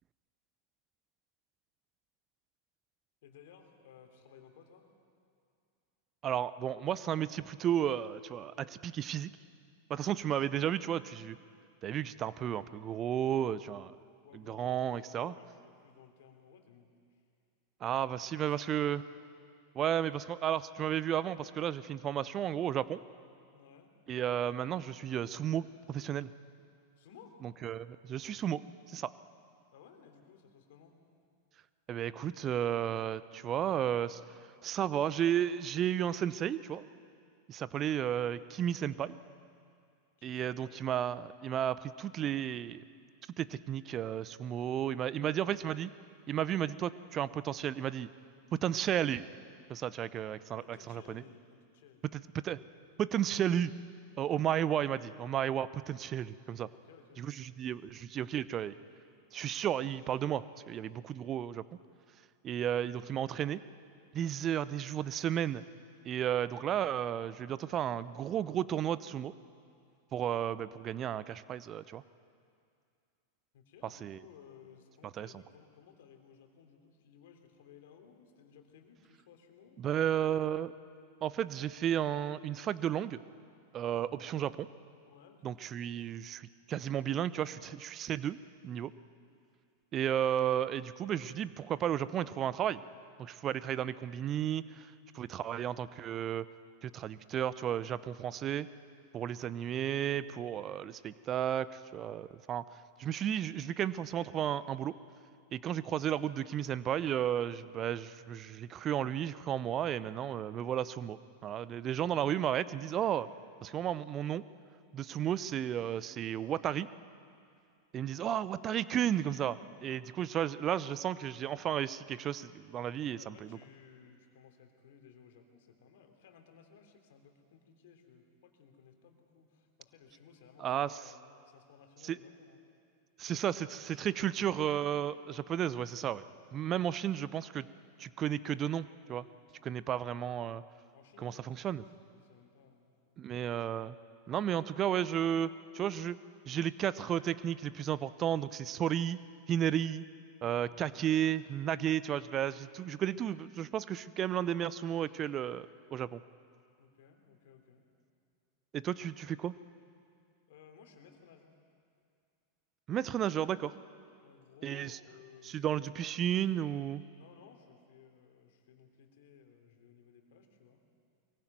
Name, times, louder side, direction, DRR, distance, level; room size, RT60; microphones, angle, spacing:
voice 1, 3.2-4.9 10.0-10.2 14.2-17.2 18.3-19.0 23.5-23.9 27.0-27.4 29.7-31.0 40.2-41.0 50.6-52.0 54.1-54.4 56.7-57.4 73.5-80.0 85.1-85.6 118.1-118.4 123.1-132.6 133.2-134.2 140.9-143.4 156.8-157.9 160.5-161.5 164.2-166.0 167.2-170.8, left 7 dB, 55° left, 4 dB, 3.2 m, -58 dB
voice 2, 6.2-9.3 9.9-11.4 11.8-13.9 14.3-15.3 17.8-19.0 19.7-23.0 24.1-26.3 27.4-28.6 28.9-29.1 31.9-34.2 34.6-36.9 37.5-39.2 40.2-42.8 43.4-45.9 46.3-48.1 48.5-49.3 49.7-51.2 52.1-52.6 53.0-53.7 54.2-56.7 57.2-58.7 59.3-61.6 62.4-63.6 64.1-65.6 66.0-69.3 70.1-72.0 74.0-74.2 75.2-75.3 79.8-80.7 81.2-83.2 83.7-84.7 85.4-88.4 88.6-88.9 89.9-92.8 93.2-94.9 95.1-96.5 96.8-98.7 99.1-102.6 103.0-105.0 105.5-113.3 113.6-114.4 114.9-116.9 117.9-123.6 130.6-131.0 132.0-132.2 133.2-136.2 136.5-137.7 138.0-139.3 139.6-140.6 141.2-141.8 143.2-144.0 144.3-146.2 146.5-149.2 149.5-150.0 150.4-155.7 155.9-156.2 158.7-159.5 162.9-163.7 164.6-165.0 165.4-167.0, right 10 dB, 30° right, 17 dB, 0.7 m, -33 dB
24.0 x 22.5 x 9.4 m, 2.3 s
figure-of-eight pair, 90°, 0 cm